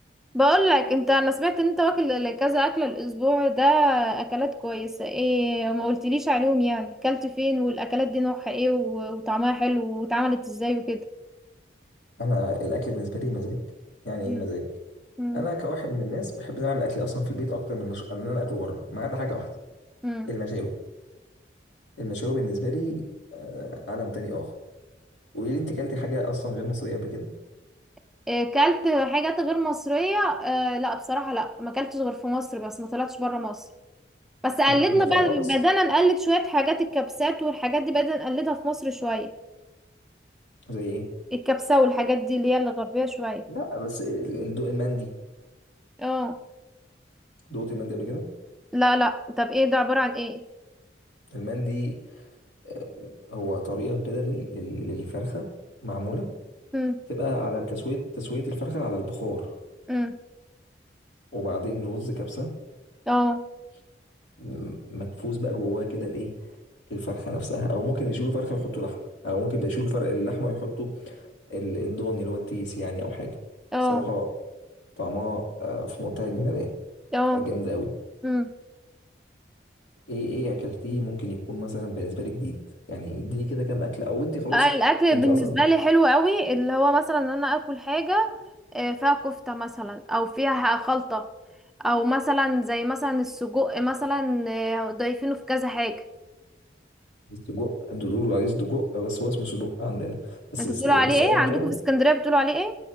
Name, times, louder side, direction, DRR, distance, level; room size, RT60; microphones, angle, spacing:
voice 1, 0.3-11.0 14.3-14.5 15.2-15.5 20.0-20.3 28.3-33.6 34.4-39.3 41.3-43.4 46.0-46.4 48.7-50.4 56.7-57.0 59.9-60.2 63.1-63.5 73.7-74.0 77.1-77.5 78.2-78.5 84.5-88.3 88.7-91.3 91.8-96.0 100.6-102.7, equal, ahead, 7 dB, 0.4 m, -24 dB
voice 2, 12.2-13.6 14.0-14.7 15.3-19.5 20.3-20.7 22.0-23.0 23.3-24.5 25.3-27.3 34.7-35.6 40.7-41.1 43.5-45.1 47.5-48.3 51.3-52.3 52.6-55.5 55.8-56.3 57.1-59.5 61.3-62.5 64.4-66.6 66.9-69.0 69.2-73.3 73.9-74.3 75.0-76.7 77.3-77.9 80.1-82.6 82.9-84.7 85.1-85.6 97.3-101.7, left 1 dB, 85° left, -1 dB, 2.8 m, -30 dB
19.0 x 9.2 x 2.7 m, 1.1 s
head